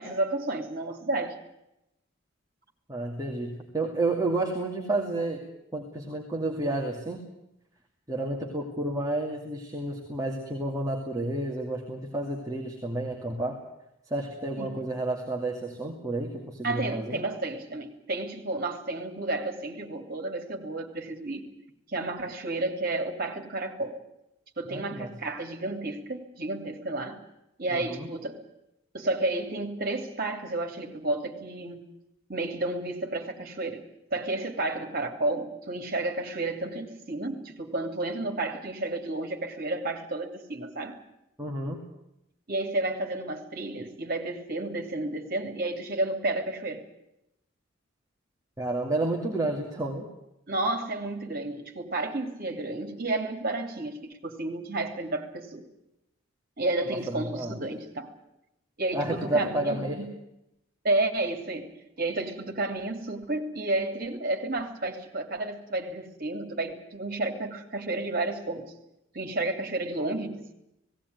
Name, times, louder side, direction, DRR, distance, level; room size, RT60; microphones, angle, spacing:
voice 1, 0.0-1.4 14.6-14.8 16.6-21.5 21.9-23.9 24.6-27.2 27.6-28.4 28.9-31.9 32.3-33.8 34.1-41.0 42.5-46.8 50.5-55.6 56.6-58.1 58.8-60.1 60.8-61.7 62.0-68.7 69.1-70.5, right 2 dB, 50° right, 4 dB, 2.9 m, -31 dB
voice 2, 2.9-5.4 5.7-7.2 8.1-13.6 14.1-17.2 24.7-25.1 27.7-28.1 41.4-41.8 48.6-50.1 56.9-57.6 58.9-60.0, right 2 dB, 20° right, -1 dB, 2.4 m, -30 dB
18.0 x 17.5 x 9.4 m, 0.85 s
head